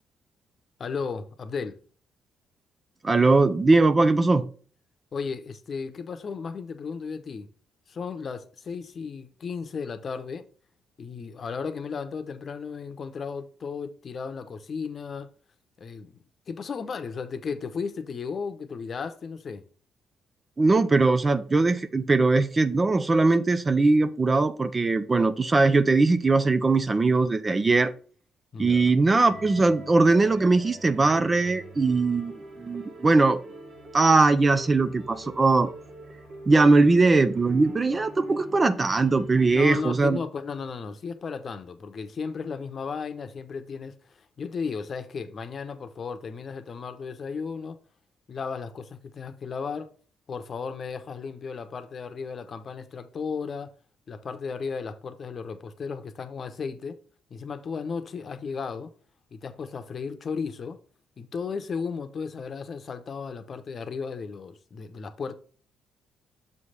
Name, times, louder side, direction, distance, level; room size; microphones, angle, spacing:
voice 1, 0.8-1.8 5.1-7.5 7.9-10.5 11.0-15.3 15.8-19.6 28.5-29.0 39.5-47.8 48.3-49.9 50.3-53.7 54.1-57.0 57.3-58.9 59.3-60.8 61.2-65.3, left 5 dB, 45° left, 0.8 m, -35 dB
voice 2, 3.0-4.4 20.6-27.9 28.6-33.4 33.9-35.7 36.5-40.2, right 3 dB, 25° right, 0.5 m, -20 dB
sound 1, 29.3-40.0, right 2 dB, 60° right, 1.8 m, -44 dB
6.9 x 3.3 x 5.5 m
cardioid pair, 90°, 0 cm